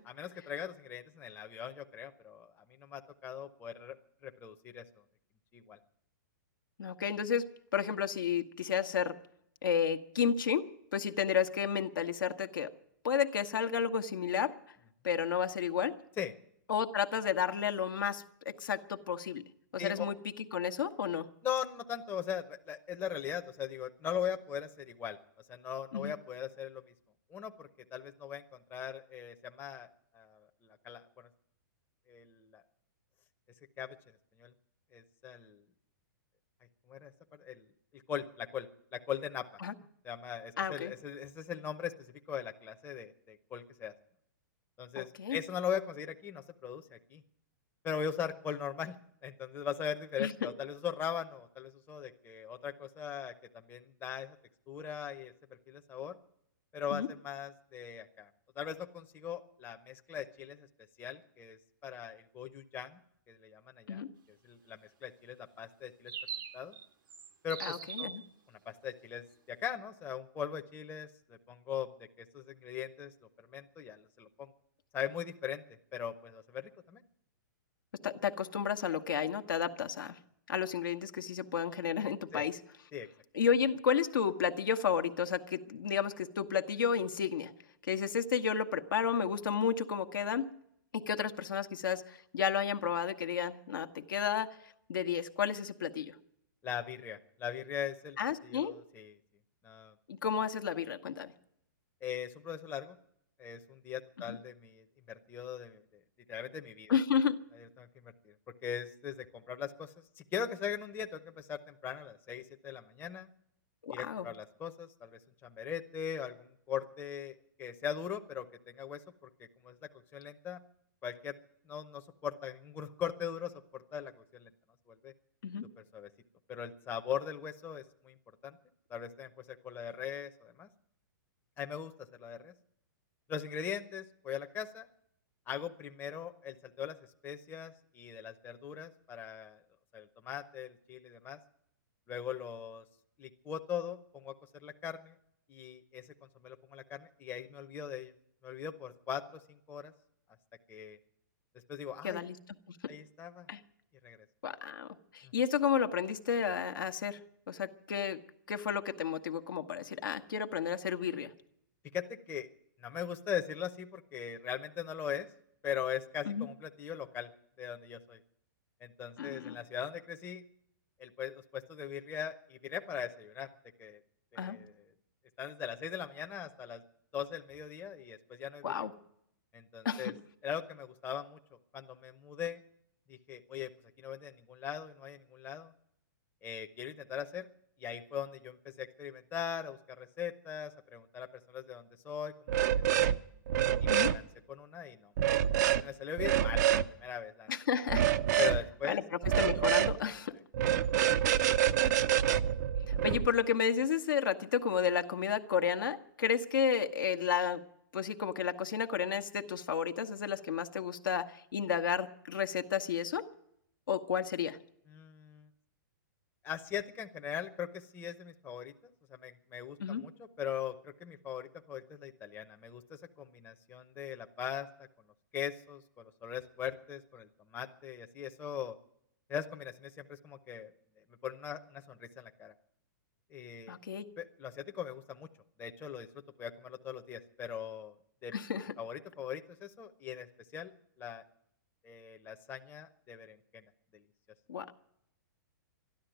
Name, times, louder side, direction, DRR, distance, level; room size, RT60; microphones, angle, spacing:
voice 1, 0.1-4.0 4.2-4.8 5.5-5.8 16.2-16.3 19.8-20.1 21.4-26.8 27.3-29.9 30.1-31.3 32.1-32.6 33.8-34.0 34.4-34.5 34.9-35.6 36.9-37.7 37.9-39.5 40.0-43.9 44.8-47.2 47.8-49.0 49.2-54.4 54.7-55.3 55.7-56.2 56.7-58.3 58.6-60.7 61.0-63.0 63.3-64.1 64.4-66.1 66.5-66.8 67.4-68.1 68.5-73.1 73.4-74.5 74.9-75.6 75.9-77.0 82.3-82.5 82.9-83.1 96.6-98.2 98.4-99.2 99.6-99.9 102.0-103.0 103.4-105.8 106.3-106.9 107.5-108.3 108.6-109.9 110.3-113.3 113.9-119.3 119.6-119.8 120.1-120.6 121.0-121.4 121.7-124.5 124.9-125.1 125.9-126.1 126.5-128.1 128.4-128.6 128.9-130.7 131.6-132.5 133.3-134.9 135.5-137.0 137.2-139.6 139.9-141.4 142.1-142.8 143.2-144.3 144.6-145.1 145.5-146.1 146.4-148.1 148.4-149.9 150.7-151.0 151.7-152.2 152.9-153.5 154.0-154.2 155.2-155.3 161.9-162.5 162.8-165.3 165.6-167.3 167.6-168.2 168.8-170.4 171.0-173.5 173.8-174.0 174.3-174.7 175.4-176.8 177.1-178.7 179.5-180.1 180.4-181.4 181.7-182.6 183.1-183.7 184.0-185.7 186.4-187.5 187.8-192.7 192.9-193.2 193.8-197.5 198.4-199.0 200.0-200.1 200.8-201.0 214.9-215.5 216.4-218.7 219.1-220.1 220.4-224.7 225.3-228.8 229.3-230.7 231.2-232.5 233.3-233.8 234.2-235.3 235.6-236.1 236.4-237.9 238.2-238.3 238.8-240.3 240.5-240.7 241.0-241.2 241.8-243.6 243.9-244.0, left 9 dB, 20° left, 5 dB, 0.8 m, -40 dB
voice 2, 6.8-7.5 7.7-9.1 9.6-10.7 10.9-12.7 13.0-14.5 15.0-15.9 16.7-19.4 19.7-21.3 25.9-26.1 39.6-39.7 40.6-40.9 45.0-45.4 50.2-50.5 56.9-57.1 63.9-64.1 67.6-68.2 78.0-80.2 80.5-82.6 83.3-87.5 87.9-90.5 90.9-94.5 94.9-96.1 98.2-98.7 100.1-101.3 104.3-104.4 106.9-107.4 113.8-114.3 125.4-125.6 152.0-152.4 152.7-152.8 153.5-153.6 154.4-154.9 155.1-157.2 157.5-158.2 158.5-161.3 166.2-166.5 169.2-169.6 174.4-174.6 178.6-178.9 179.8-180.1 193.9-194.1 197.5-198.0 198.8-199.0 199.4-200.3 202.9-207.6 207.9-211.2 211.5-213.2 213.9-214.6 219.8-220.0 233.7-234.1 238.3-238.7 244.5-244.7, left 7 dB, 85° left, 6 dB, 1.1 m, -32 dB
sound 1, 66.1-66.8 67.1-68.3, right 7 dB, 75° right, 1.1 m, -41 dB
Screech bass, 192.5-193.2 193.5-194.2 195.2-195.8 196.2-196.9 197.9-198.6 199.2-199.9 200.5-203.2, right 10 dB, 55° right, 0.6 m, -27 dB
12.5 x 11.5 x 9.2 m, 0.74 s
hypercardioid pair, 140°, 11 cm